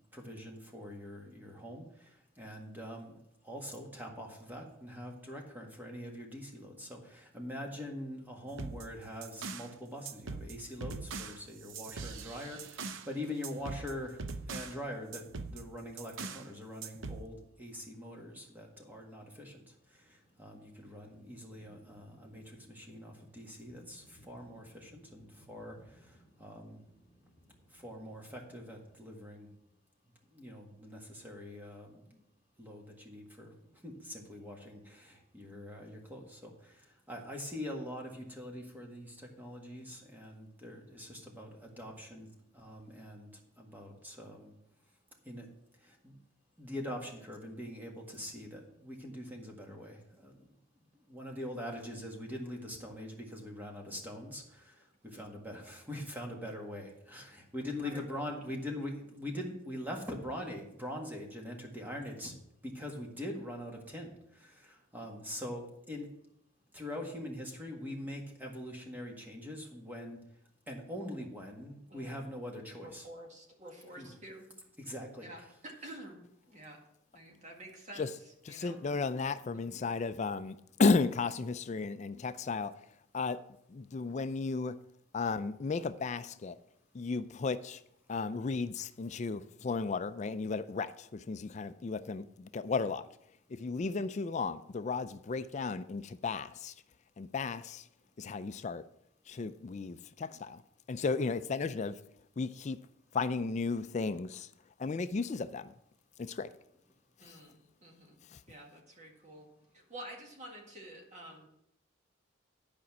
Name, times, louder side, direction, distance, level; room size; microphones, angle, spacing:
voice 1, 0.0-26.8 27.7-29.5 30.3-32.2 32.6-43.3 43.6-44.5 45.2-45.5 45.8-46.2 46.6-50.5 50.9-62.3 62.6-66.1 66.7-70.2 70.7-73.1 74.0-74.1 74.8-75.5, left 1 dB, 10° right, 1.7 m, -43 dB
sound 1, 8.5-9.7 10.1-13.1 13.4-14.8 15.1-16.5 16.8-17.2, right 4 dB, 70° right, 0.6 m, -42 dB
sound 2, 19.8-29.1, equal, 20° left, 2.5 m, -63 dB
voice 2, 71.9-72.2 72.8-74.4 75.2-76.2 76.5-76.8 77.1-78.1 78.5-79.0 79.5-79.6 107.2-108.2 108.5-109.5 109.7-111.5, right 1 dB, 35° right, 1.9 m, -49 dB
voice 3, 78.5-82.8 83.1-83.4 83.7-84.8 85.1-86.6 86.9-87.8 88.1-93.1 93.5-96.7 97.2-97.9 98.2-98.8 99.3-100.6 100.9-102.0 102.4-102.8 103.1-104.5 104.8-105.7 106.2-106.5 107.2-107.4 108.3-108.4, left 4 dB, 35° left, 0.4 m, -34 dB
11.5 x 5.2 x 6.1 m
head